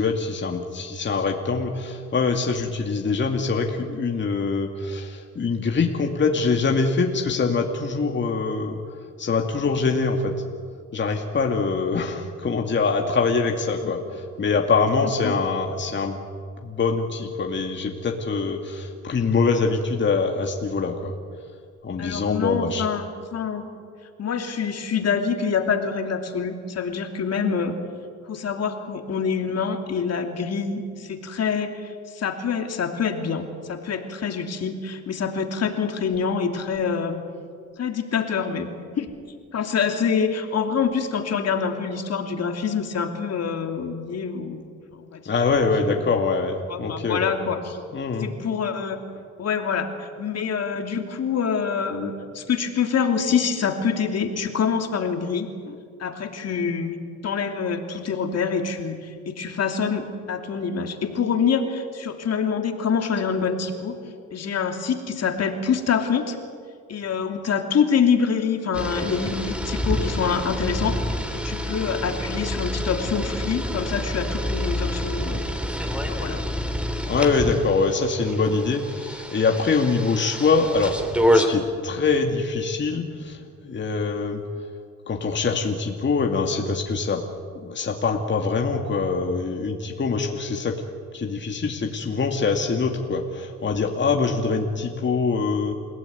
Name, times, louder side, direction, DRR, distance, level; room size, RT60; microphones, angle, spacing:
voice 1, 0.0-8.8 9.2-10.3 10.9-16.2 16.6-21.1 21.8-22.9 45.3-47.3 47.9-48.3 55.7-55.8 77.1-84.4 85.1-87.2 87.5-90.8 91.1-95.7, left 4 dB, 40° left, 2 dB, 2.4 m, -24 dB
voice 2, 15.0-15.3 22.0-23.0 23.3-23.7 24.2-27.8 28.3-37.2 37.8-39.1 39.5-44.6 44.9-45.2 45.8-46.0 46.7-47.8 48.2-49.0 49.4-55.5 56.0-57.0 57.2-64.0 64.3-66.4 66.9-71.0 71.3-75.5 76.1-76.4, left 6 dB, 55° left, 5 dB, 2.9 m, -26 dB
sound 1, 68.7-81.5, equal, 5° right, 3.0 m, -27 dB
29.5 x 17.0 x 9.5 m, 2.1 s
cardioid pair, 90°, 30 cm